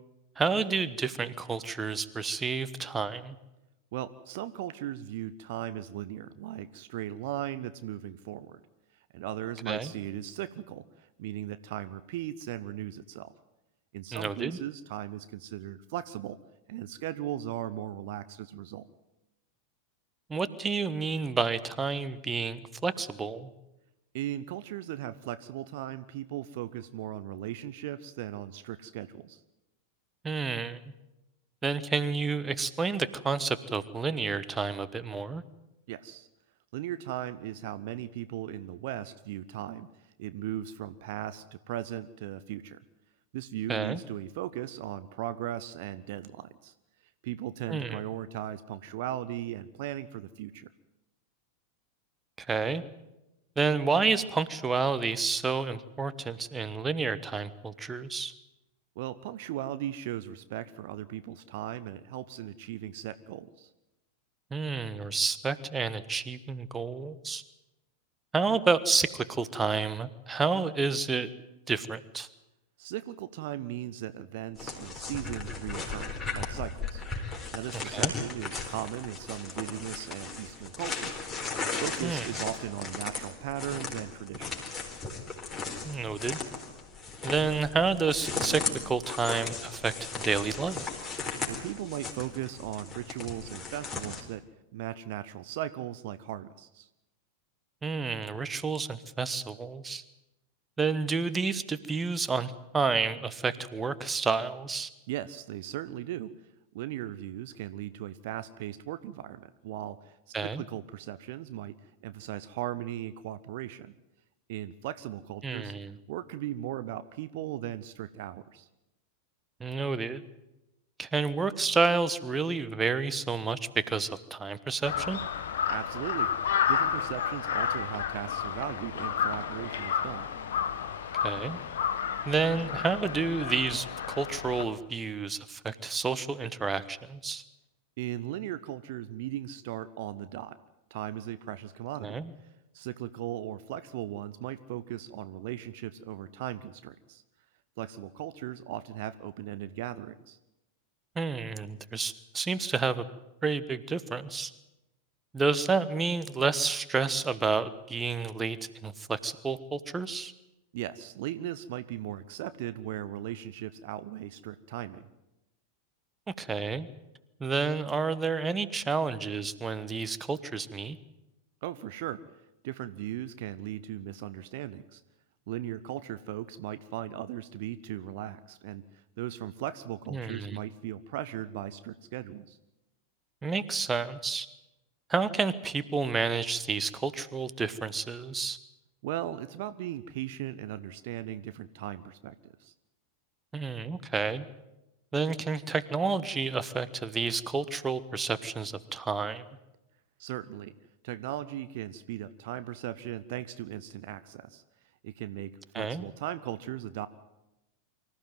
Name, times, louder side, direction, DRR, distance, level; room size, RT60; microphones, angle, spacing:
voice 1, 0.4-3.4 9.7-9.9 14.1-14.6 20.3-23.5 30.2-30.8 31.6-35.4 43.7-44.0 47.7-48.0 52.4-52.8 53.6-58.3 64.5-67.4 68.3-71.3 71.7-72.3 77.9-78.1 82.0-82.3 85.8-86.4 87.2-89.9 90.2-90.8 97.8-100.0 100.8-104.9 110.3-110.6 115.4-115.9 119.6-120.2 121.0-125.2 131.2-131.6 132.2-137.4 142.0-142.3 151.1-153.1 153.4-154.5 155.3-158.6 158.8-160.3 166.4-166.9 167.4-171.0 180.1-180.6 183.4-184.5 185.1-188.6 193.5-194.5 195.1-199.4 205.7-206.0, right 4 dB, 15° right, 14 dB, 1.1 m, -30 dB
voice 2, 3.9-8.6 9.1-13.3 13.9-16.4 16.7-18.8 24.1-29.4 35.9-36.3 36.7-39.9 40.2-42.8 43.3-46.7 47.2-50.7 59.0-63.7 72.8-77.1 77.5-81.3 81.8-84.8 91.5-94.4 94.7-96.9 105.1-106.3 106.7-111.8 112.0-113.9 114.5-115.7 116.1-118.7 125.7-130.3 138.0-140.6 140.9-142.2 142.7-147.2 147.8-150.4 160.7-165.1 171.6-172.2 172.6-175.0 175.5-182.6 189.0-192.7 200.2-200.7 201.0-204.6 205.0-207.1, right 13 dB, 50° right, 14 dB, 0.7 m, -37 dB
sound 1, 74.6-94.2, left 4 dB, 10° left, 4.1 m, -36 dB
Crow, 124.8-134.6, left 8 dB, 60° left, 1.4 m, -31 dB
24.5 x 14.5 x 9.4 m, 0.94 s
figure-of-eight pair, 90°, 0 cm